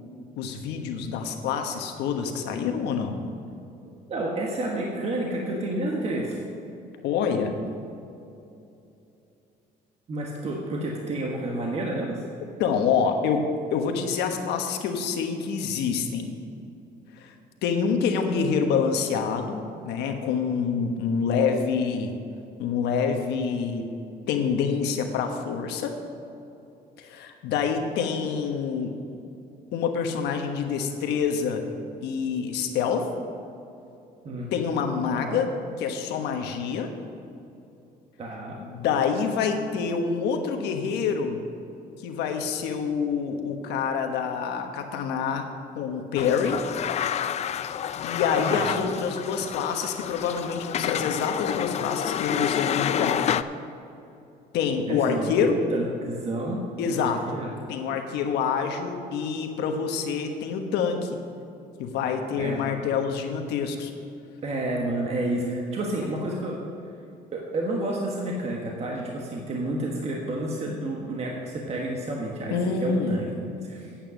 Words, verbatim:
os vídeos das classes todas que saíram ou não? Não, essa é a mecânica que eu tenho menos interesse. Olha! Mas tu, porque tu tem alguma maneira, né? Então, ó, eu, eu vou te dizer as classes que eu sei que existem. Tem um que ele é um guerreiro balanceado, né, com um, um leve, um leve tendência para força. Daí tem uma personagem de destreza e stealth. Hum. Tem uma maga, que é só magia. Tá. Daí vai ter um outro guerreiro, que vai ser o, o cara da katana com o parry. E aí as outras duas classes, que provavelmente vão ser as exatas duas classes que você vai jogar. Tem o arqueiro. Exato. Tem o arqueiro ágil e para você tem o tanque, que vai ter é. martelos gigantescos. É, mano, é isso. Tipo assim, uma coisa que eu, eu não gosto dessa mecânica, tá? De, tipo assim, ter muita discrepância do boneco que você pega inicialmente. Ah, esse aqui é um tanque.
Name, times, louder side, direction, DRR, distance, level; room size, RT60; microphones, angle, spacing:
voice 1, 0.4-3.2 7.0-7.5 12.6-16.3 17.2-17.3 17.6-22.2 22.6-23.9 24.3-26.0 27.0-28.9 29.7-31.7 32.0-33.1 34.5-35.5 35.8-36.9 38.6-41.4 42.0-45.5 45.7-46.6 48.0-53.2 54.5-55.6 56.8-57.2 57.7-61.1 61.8-63.9 72.5-73.2, left 6 dB, 85° left, 5 dB, 1.2 m, -26 dB
voice 2, 4.1-6.4 10.1-12.2 34.2-34.5 35.1-35.4 38.2-38.6 48.4-48.8 54.9-56.6 56.9-57.5 62.4-62.8 64.4-66.6 67.3-73.3 73.6-73.9, right 1 dB, 40° right, -2 dB, 1.5 m, -30 dB
sound 1, 46.2-53.4, left 9 dB, 40° left, 0.4 m, -29 dB
8.9 x 8.8 x 6.3 m, 2.7 s
cardioid pair, 110°, 17 cm